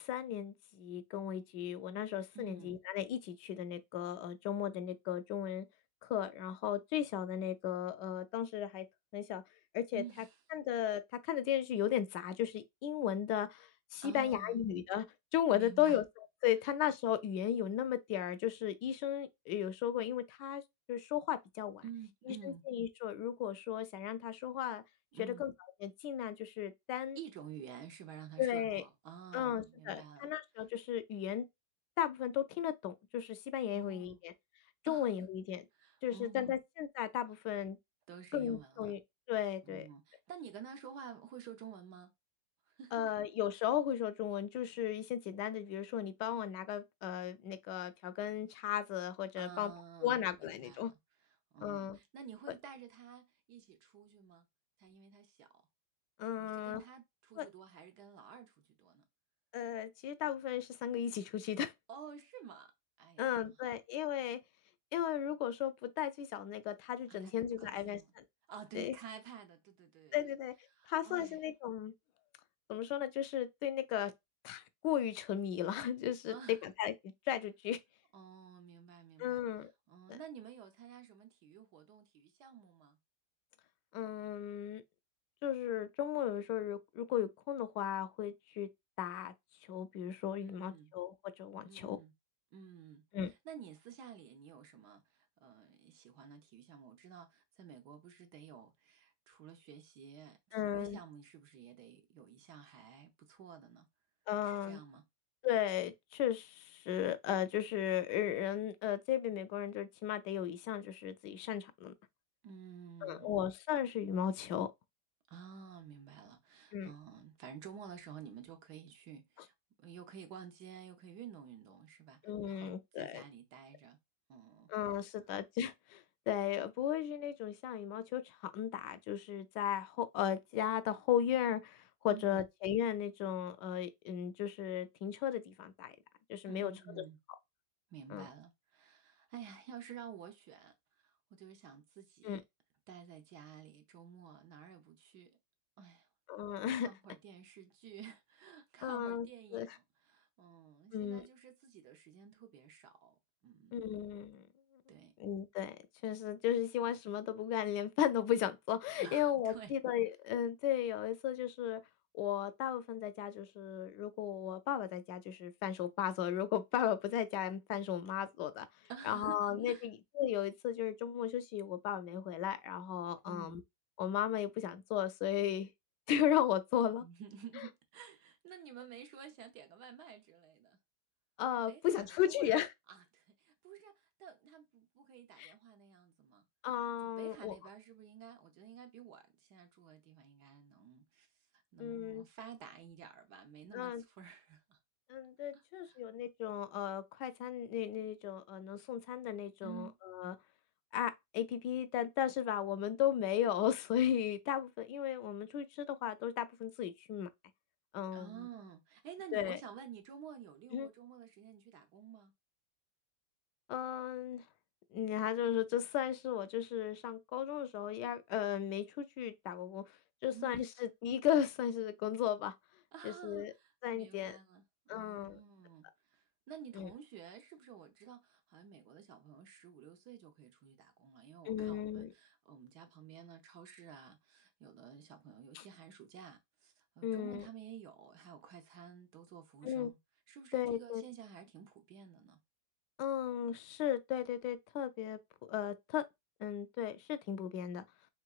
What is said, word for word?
三年级跟我一起我那时候四年级，嗯。咱俩一起去的那个，呃，周末的那个中文课。然后最小的那个，呃，当时还很小，而且嗯。他看的他看的电视剧有点杂，就是英文的、西班牙哦。语的、中文的都有。明白。对，他那时候语言有那么点儿就是医生有说过，因为他就是说话比较晚，嗯，医生嗯。建议说，如果说想让他说话学得更好嗯。一点，尽量就是单一种语言是吧？让他说对，好，啊，嗯，是的。明白了。他那时候就是语言大部分都听得懂，就是西班牙也会一哦。点，中文也会一点，就是但他哦。现在大部分都是更英文了。重于对对嗯，对。但你跟他说话会说中文吗？呃，有时候会说中文，就是一些简单的，比如说你帮我拿个，呃，那个瓢跟叉子，或者帮我把锅嗯，拿过来那种。明白了。嗯，嗯，那你会会。带着他一起出去吗？他因为他小，你是跟嗯，他出去会。多，还是跟老二出去多呢？呃，其实大部分是三个一起出去的。哦，是吗？哎呀，真嗯，对，好。因为因为如果说不带最小的那个，他就啊，整他更天就在 iPad 上。关心。啊，对，对。看 iPad，对对对对对。对对对，他算是那哎。种怎么说呢，就是对那个太过于沉迷了，就是得把他给拽出去。哦，明白明白。嗯，嗯，对。那你们有参加什么体育活动、体育项目吗？嗯，就是周末有的时候如如果有空的话，会去打球，比如说羽毛嗯，球或者网球。嗯，嗯。嗯。那你私下里你有什么，呃，喜欢的体育项目？我知道在美国不是得有除了学习，体育嗯。项目是不是也得有一项还不错的呢？是这嗯，样吗？对，确实，呃，就是人呃，这边美国人就起码得有一项就是自己擅长的嘛。嗯，嗯。我算是羽毛球。啊，明白了。嗯。嗯，反正周末的时候你们就可以去又可以逛街，又可以运动运动，是吧？然后嗯，对。在家里待着，嗯。嗯，是的，就对，不会是那种像羽毛球场打，就是在后呃，家的后院儿或者嗯。前院那种，呃，嗯，就是停车的地方打一打，就是没有车的时嗯，候。嗯。明白了。哎呀，要是让我选，我就是想自嗯。己待在家里，周末哪儿也不去。哎呀，嗯。看会儿电视剧，看会儿嗯，对。电影。嗯，现在嗯。就是自己的时间特别少，嗯。嗯，对。嗯，对，确实就是希望什么都不干，连饭都不想做。因为我记对。得嗯，对，有一次就是我大部分在家就是如果我爸爸在家就是饭是我爸做的，如果爸爸不在家，饭是我妈做的。然后那个就有一次就是周末休息，我爸爸没回来，然后，嗯，嗯。我妈妈又不想做，所以就让我做了。那你们没说想点个外卖之类的？呃，没不想出去呀。卡那会儿啊，对，不是，但他不不可以打电话那样子吗？就北嗯，卡那边我儿是不是应该我觉得应该比我现在住的地方应该能能嗯。发达一点儿吧，没那么嗯。村儿。嗯，对，确实有那种，呃，快餐那那种，呃，能送餐的那种，嗯。呃，A APP，但但是吧，我们都没有，所以大部分因为我们出去吃的话，都是大部分自己去买。嗯，哦，诶，那你我对。想问你周末有利用过嗯。周末的时间你去打工吗？嗯，你还就是这算是我就是上高中的时候压呃，没出去打过工，这算嗯。是第一个算是工作吧，就是赚一点明白了，嗯，哦。那你是的。嗯。同学是不是我知道好像美国的小朋友十五六岁就可以出去打工了，因为我看我们嗯。我们家旁边的超市啊，有的小朋友尤其寒暑假，呃，周末他嗯。们也有，还有快餐都做服务嗯，生，是不是这个对对。现象还是挺普遍的呢？嗯，是，对对对，特别普呃，特嗯，对，是挺普遍的。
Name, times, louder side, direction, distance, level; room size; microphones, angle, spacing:
voice 1, 0.0-5.7 6.0-8.9 9.1-9.4 9.7-10.0 10.5-15.1 15.3-16.0 16.4-20.6 20.9-21.8 22.3-24.8 25.2-25.5 25.8-27.2 28.4-28.8 29.3-31.5 32.0-34.3 34.8-35.6 36.0-37.8 38.3-39.0 39.3-39.9 42.9-49.7 50.0-50.9 51.6-52.0 56.2-56.8 57.4-57.5 59.5-61.7 63.2-64.4 64.9-68.2 68.7-69.0 70.1-70.5 70.9-71.9 72.7-74.1 74.4-77.8 79.2-79.7 83.9-84.8 85.4-88.7 89.0-89.3 89.7-92.0 93.1-93.3 100.5-101.0 104.3-104.8 105.4-111.9 113.0-114.7 116.7-116.9 122.2-123.2 124.7-135.9 136.3-136.7 138.1-138.3 142.2-142.4 146.3-146.9 148.8-149.3 149.5-149.7 150.9-151.2 153.7-154.4 155.2-155.8 156.0-161.8 162.1-168.7 169.0-173.6 174.0-175.7 176.1-177.0 181.4-182.7 185.4-185.5 186.6-187.5 191.8-192.2 193.7-194.0 195.1-200.4 200.9-207.3 207.9-208.3 209.3-209.6 210.7-210.9 213.7-214.4 214.9-219.8 220.2-222.5 223.0-223.5 223.8-224.4 224.9-225.4 226.7-226.9 231.5-232.1 235.5-235.6 237.0-237.5 239.6-239.9 240.5-241.0 243.0-246.0 246.4-247.8, left 10 dB, 75° left, 1.1 m, -35 dB
voice 2, 2.3-2.8 9.9-10.4 14.0-14.6 15.5-16.0 21.8-22.6 25.1-25.4 27.2-30.3 33.7-34.2 34.9-35.1 35.8-36.6 38.1-39.0 39.6-42.1 42.7-43.1 49.4-50.9 51.5-54.5 54.8-55.5 56.4-59.0 61.9-62.7 63.0-63.6 67.1-68.1 68.5-70.2 70.8-71.4 76.3-76.6 78.1-79.4 79.9-83.0 90.4-90.9 91.6-92.1 92.5-103.9 104.4-105.0 112.4-113.5 115.3-119.5 119.8-124.0 124.3-124.7 132.0-132.4 136.4-137.2 137.9-140.7 141.0-142.4 142.9-145.3 145.8-146.1 146.8-153.1 153.4-153.8 154.9-155.1 159.0-159.7 168.9-169.4 169.7-169.9 173.3-173.6 177.0-180.8 181.7-182.6 182.9-186.5 187.0-191.3 191.7-194.8 195.5-196.0 199.6-200.0 208.1-212.3 220.3-220.6 222.9-240.0 240.3-242.4, right 8 dB, 65° right, 1.2 m, -52 dB
4.7 x 3.4 x 2.3 m
omnidirectional pair, 2.1 m